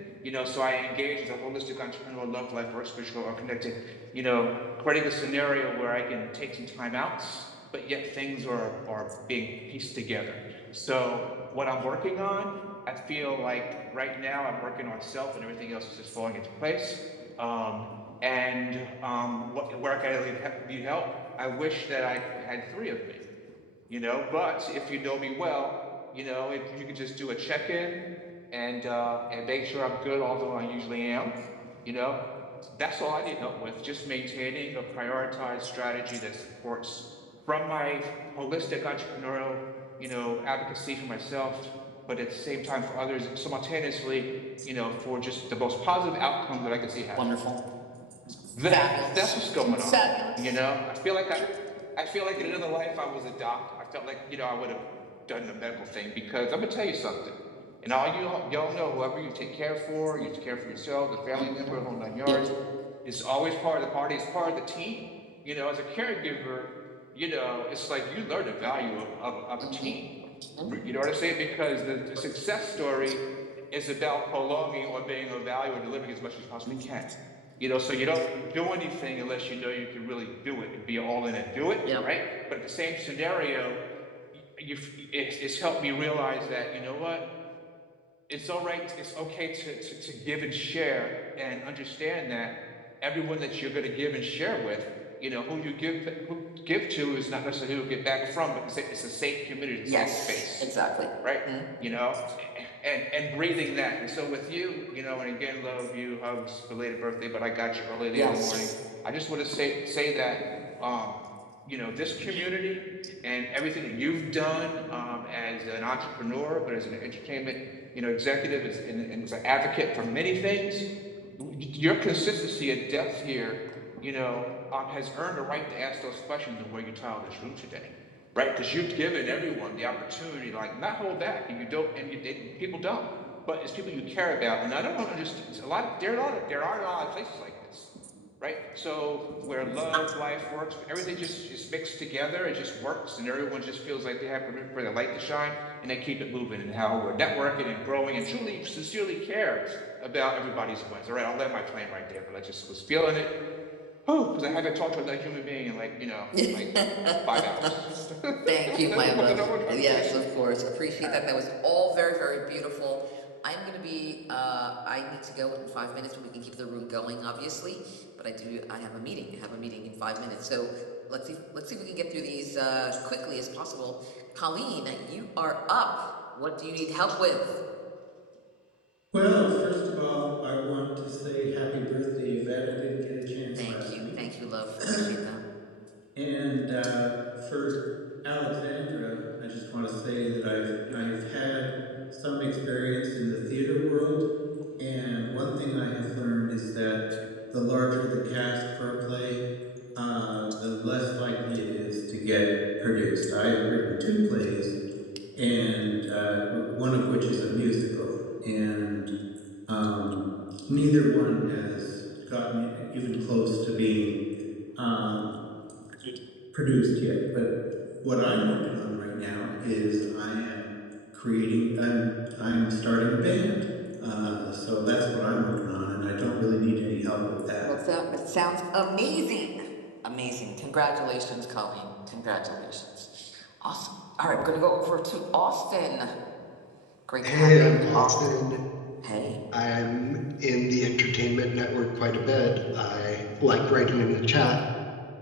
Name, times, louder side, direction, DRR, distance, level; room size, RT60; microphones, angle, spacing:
voice 1, 0.2-4.5 4.8-11.2 11.5-12.5 12.9-13.6 13.9-17.0 17.4-17.9 18.2-21.1 21.4-23.2 23.9-25.7 26.1-28.0 28.5-31.3 31.9-32.2 32.7-37.1 37.5-39.6 40.0-41.7 42.1-44.2 44.6-47.2 48.6-48.8 49.2-49.9 50.4-51.4 52.0-54.8 55.3-57.3 57.8-62.4 63.0-65.1 65.4-66.7 67.1-70.0 70.6-73.2 73.7-77.0 77.6-78.3 78.5-82.2 82.5-83.8 84.6-87.2 88.3-92.5 93.0-94.8 95.2-96.4 96.7-100.7 101.2-101.4 101.8-108.7 109.0-110.4 110.8-111.1 111.7-112.8 113.2-117.6 118.0-120.9 121.4-123.6 124.0-124.4 124.7-127.8 128.4-133.0 133.5-137.9 138.4-145.5 145.8-153.3 154.1-156.6 157.3-157.6 158.2-160.1 161.0-161.2, equal, 5° right, 2 dB, 0.3 m, -32 dB
voice 2, 47.2-49.3 49.8-50.6 51.3-51.5 52.4-52.5 60.1-60.3 61.3-61.8 62.2-62.4 68.6-69.0 69.6-70.0 70.4-70.7 73.0-73.1 76.7-76.9 81.9-82.0 99.8-101.1 101.5-101.7 108.1-108.7 112.2-112.5 113.2-113.3 115.1-115.2 119.1-119.3 121.3-121.8 123.9-124.1 127.8-128.1 132.4-132.6 138.2-138.3 139.6-140.0 141.0-141.4 156.3-158.1 158.5-159.4 159.7-170.7 171.1-176.1 176.3-177.4 183.6-185.4 190.9-191.0 212.0-212.2 216.0-216.1 227.6-229.7 230.0-233.9 234.2-236.2 237.1-238.4 239.0-239.4 239.8-240.5 242.2-242.6 243.3-243.4, right 4 dB, 80° right, 6 dB, 0.5 m, -30 dB
voice 3, 179.1-184.1 184.8-185.0 186.2-187.1 187.4-187.8 188.2-191.7 192.2-194.2 194.8-197.0 197.5-199.4 200.0-202.4 202.8-204.7 205.3-208.1 208.4-209.0 209.7-210.2 210.7-214.1 214.8-215.3 216.5-217.5 218.0-220.7 221.1-223.6 224.0-227.7, equal, 65° right, -2 dB, 1.3 m, -28 dB
voice 4, 237.2-238.6 239.5-244.7, left 2 dB, 50° left, 5 dB, 0.5 m, -24 dB
6.7 x 6.6 x 2.3 m, 2.1 s
head